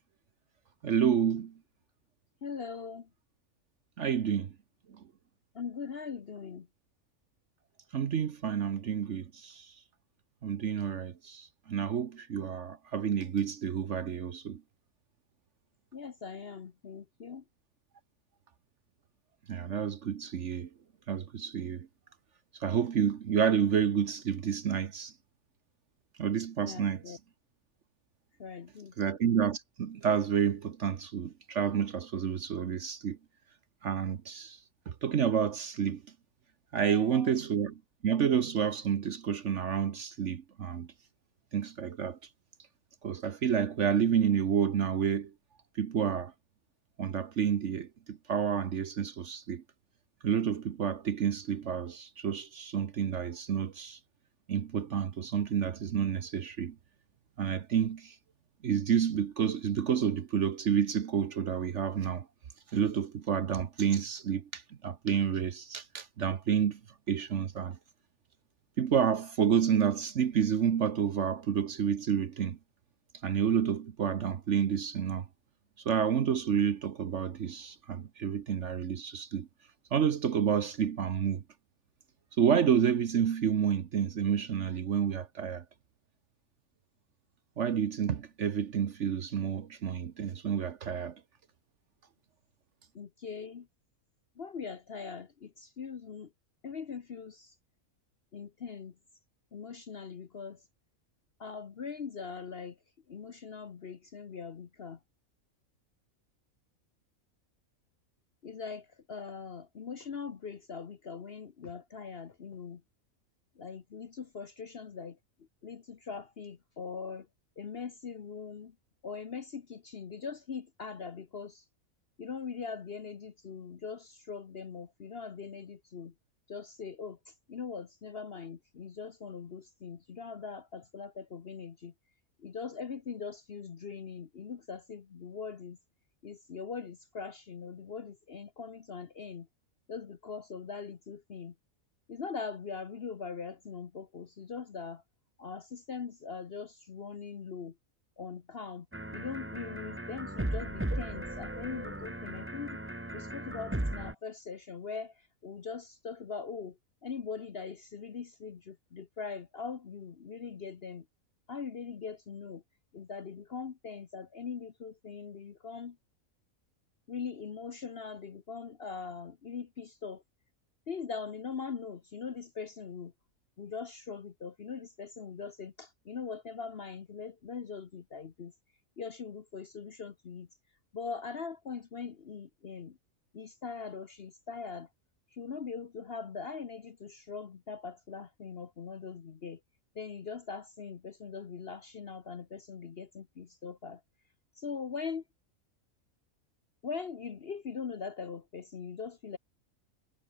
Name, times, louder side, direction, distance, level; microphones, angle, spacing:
voice 1, 0.8-1.5 4.0-4.5 4.9-5.0 7.9-9.7 10.4-14.6 19.5-20.7 21.1-21.9 22.6-25.1 26.2-27.2 29.0-33.2 33.8-34.6 34.9-36.0 36.7-40.9 41.5-42.2 43.0-45.3 45.8-46.3 47.0-49.6 50.2-54.0 54.5-56.7 57.4-58.1 58.6-62.3 62.7-66.8 67.1-67.8 68.8-72.6 73.2-75.3 75.8-79.5 79.9-81.4 82.4-85.6 87.6-91.2, right 8 dB, 60° right, 1.2 m, -29 dB
voice 2, 2.4-3.1 5.5-6.7 15.9-17.4 26.6-27.2 28.4-28.9 36.8-37.3 92.9-93.7 94.4-96.3 96.6-97.5 98.3-98.9 99.5-100.6 101.4-102.8 103.1-105.0 108.4-112.8 113.6-115.2 115.6-117.3 117.6-118.7 119.0-121.6 122.2-126.1 126.5-131.9 132.4-135.8 136.2-139.5 139.9-141.5 142.1-145.0 145.4-147.7 148.2-148.9 149.1-152.8 153.1-156.8 157.0-161.0 161.5-162.6 162.9-166.0 167.1-170.2 170.9-173.1 173.6-178.5 179.0-180.5 180.9-183.0 183.3-184.9 185.3-189.6 189.9-194.0 194.6-195.2 196.8-199.4, left 5 dB, 45° left, 1.1 m, -41 dB
sound 1, 148.9-154.1, right 1 dB, 10° right, 1.6 m, -36 dB
omnidirectional pair, 1.5 m